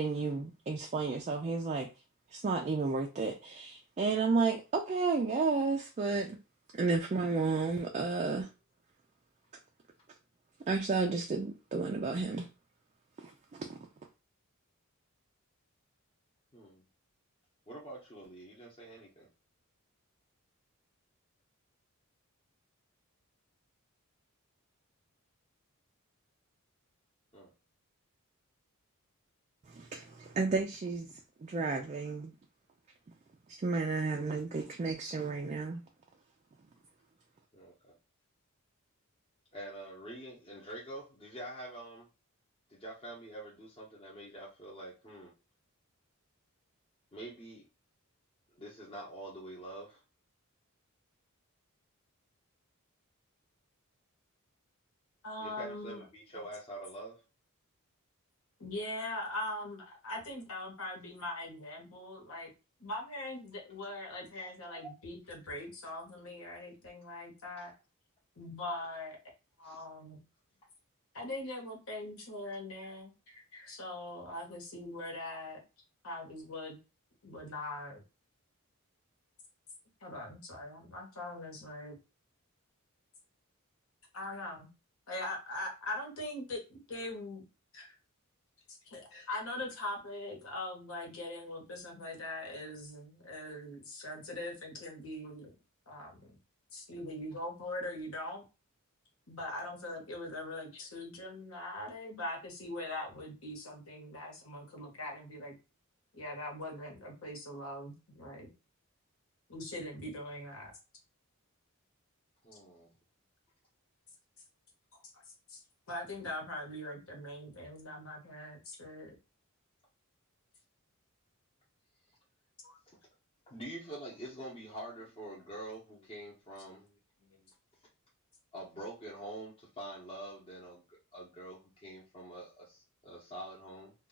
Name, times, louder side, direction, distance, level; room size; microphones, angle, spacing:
voice 1, 0.0-1.9 2.3-6.4 6.7-8.5 10.7-12.5 13.2-13.8 29.7-31.1 31.4-32.3 33.5-35.8, right 4 dB, 30° right, 0.3 m, -32 dB
voice 2, 16.5-16.8 17.7-19.3 27.3-27.5 37.5-38.0 39.5-42.1 42.7-45.3 47.1-47.6 48.5-50.0 55.4-57.2 64.3-64.9 69.6-69.8 112.4-112.9 122.9-123.0 123.5-126.8 128.5-133.9, right 1 dB, 25° left, 0.8 m, -46 dB
voice 3, 55.2-56.0 58.6-62.5 62.8-67.7 68.4-69.2 69.6-70.2 71.1-75.6 76.0-76.8 77.2-78.0 80.0-82.0 84.1-84.7 85.1-87.4 87.7-87.9 88.7-95.5 95.9-96.4 96.7-98.4 99.3-105.5 106.1-108.5 109.5-110.7 114.9-115.0 115.5-115.6 115.9-119.2 122.6-122.8 127.2-127.4, left 1 dB, 65° left, 1.1 m, -41 dB
2.3 x 2.3 x 3.8 m
head